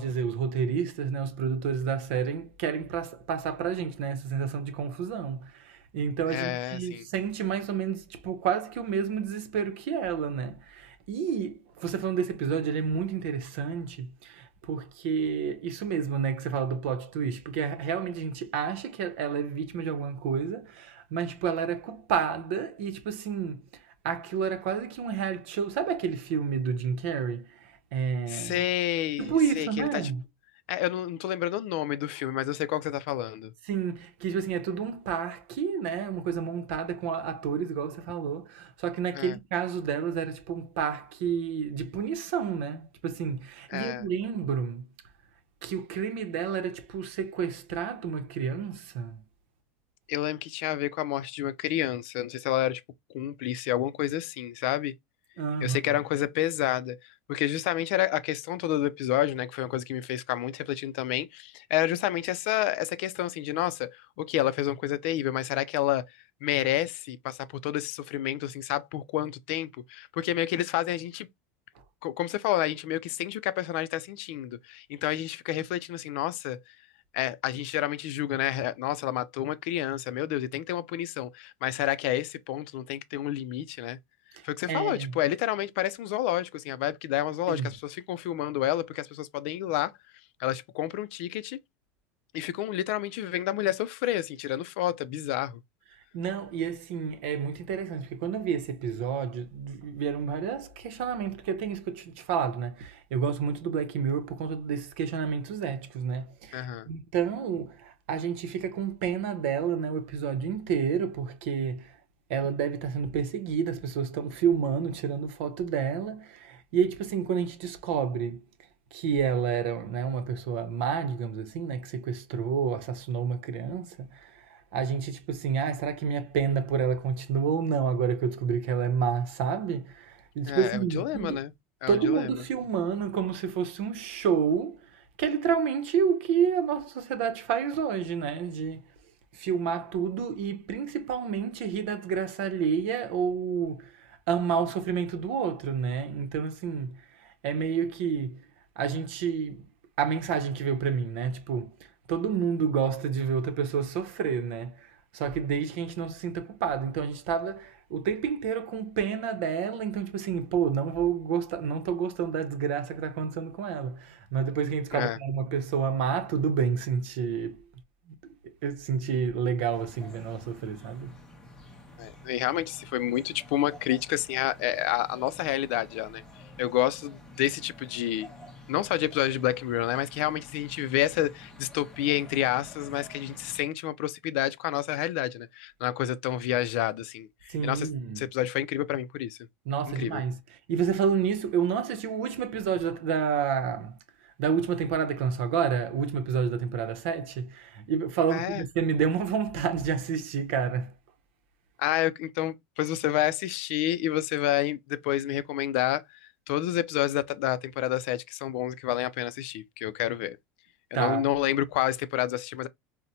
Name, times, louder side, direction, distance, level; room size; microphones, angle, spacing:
voice 1, 0.0-28.6 29.2-30.2 33.7-44.9 45.6-49.2 55.4-56.0 84.3-85.1 87.5-87.7 96.1-112.0 112.3-118.4 118.9-131.4 131.9-138.8 139.3-148.4 148.8-149.7 150.0-151.8 152.1-167.6 168.1-168.2 168.4-171.2 187.5-188.3 189.7-190.4 190.7-194.0 194.4-200.9 210.9-211.2, right 7 dB, 75° right, 0.7 m, -29 dB
voice 2, 6.3-7.1 28.3-29.9 30.7-33.5 39.1-39.4 43.7-44.0 50.1-52.8 53.1-54.9 55.6-57.0 57.3-66.1 66.4-71.3 72.0-76.6 77.1-84.0 84.4-89.9 90.4-91.6 92.3-95.6 106.5-106.9 130.5-131.5 131.8-132.3 164.9-165.2 172.0-176.2 176.6-178.3 178.7-187.9 188.2-189.4 190.0-190.2 198.3-198.6 201.8-206.2 206.5-210.4 210.9-212.7, left 13 dB, 70° left, 0.4 m, -29 dB
sound 1, 169.7-183.6, left 1 dB, 10° left, 0.7 m, -49 dB
4.1 x 2.1 x 2.6 m
supercardioid pair, 140°, 6 cm